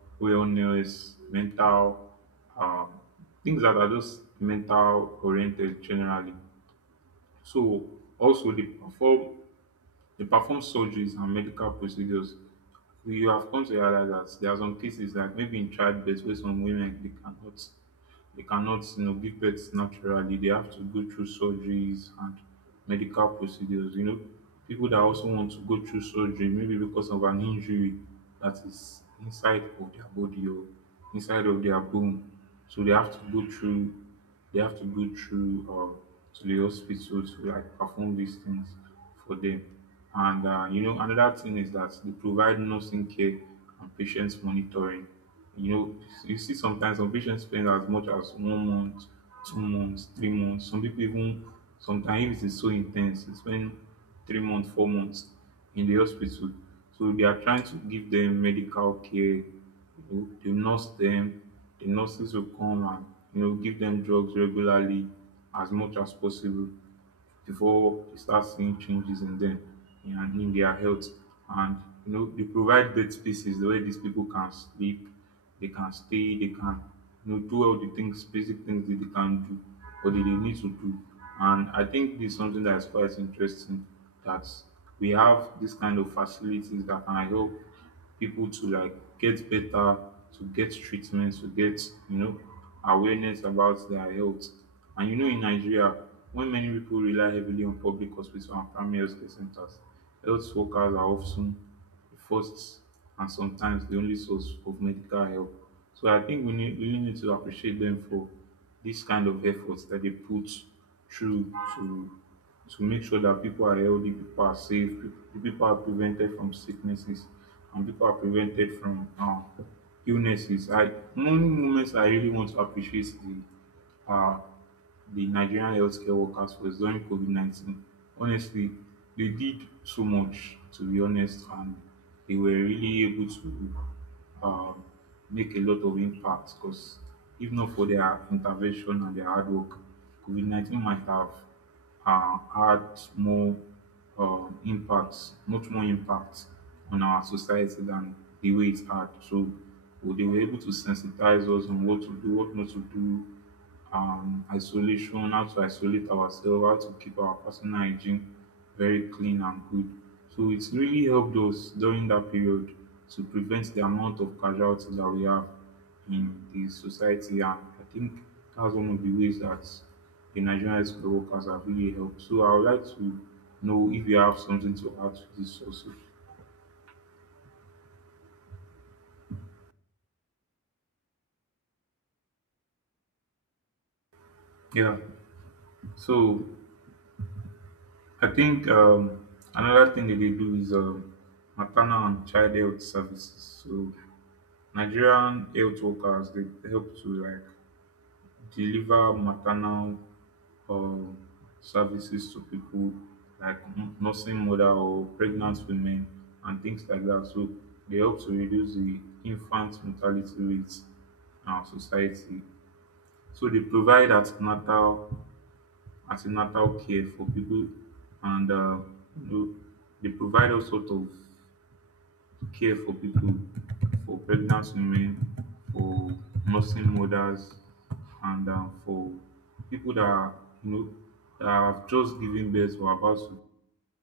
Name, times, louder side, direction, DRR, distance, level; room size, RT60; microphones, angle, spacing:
voice 1, 0.2-2.0 2.6-3.0 3.4-6.4 7.5-7.8 8.2-9.3 10.2-12.3 13.0-17.7 18.3-22.4 22.9-24.2 24.7-28.0 28.4-30.7 31.0-32.3 32.8-33.9 34.5-36.0 36.3-38.7 39.0-39.7 40.1-43.4 43.8-45.1 45.6-49.0 49.3-51.4 51.8-53.8 54.3-55.2 55.7-56.6 57.0-59.5 60.0-61.3 61.8-63.1 63.3-65.1 65.5-66.7 67.5-69.7 70.0-71.1 71.5-75.0 75.6-76.8 77.2-83.8 84.2-84.6 85.0-87.5 88.2-90.0 90.4-92.4 92.8-94.5 95.0-96.0 96.3-99.7 100.2-101.6 102.3-102.8 103.2-105.5 106.0-108.3 108.8-110.6 111.1-112.2 112.8-117.3 117.7-119.5 120.1-123.4 124.1-124.4 125.1-127.8 128.2-128.7 129.2-131.8 132.3-133.9 134.4-134.8 135.3-137.0 137.4-139.8 140.2-141.3 142.0-143.6 144.2-146.4 146.9-148.2 148.4-149.6 150.0-153.2 153.9-158.2 158.8-159.9 160.4-162.7 163.1-165.5 166.1-168.1 168.6-169.8 170.3-173.2 173.6-175.9 179.3-179.4 184.7-185.0 185.8-186.5 187.2-187.3 188.2-189.2 189.5-191.1 191.6-193.9 194.7-197.4 198.6-200.0 200.7-201.2 201.6-203.0 203.4-206.1 206.4-207.5 207.9-210.8 211.4-212.4 213.4-215.0 216.1-217.7 218.2-218.8 219.1-219.5 220.0-221.1 222.4-223.4 223.8-225.3 225.7-227.5 228.2-229.2 229.7-230.4 230.6-230.9 231.4-233.4, right 4 dB, 90° right, 15 dB, 0.8 m, -27 dB
18.5 x 8.2 x 7.4 m, 0.75 s
head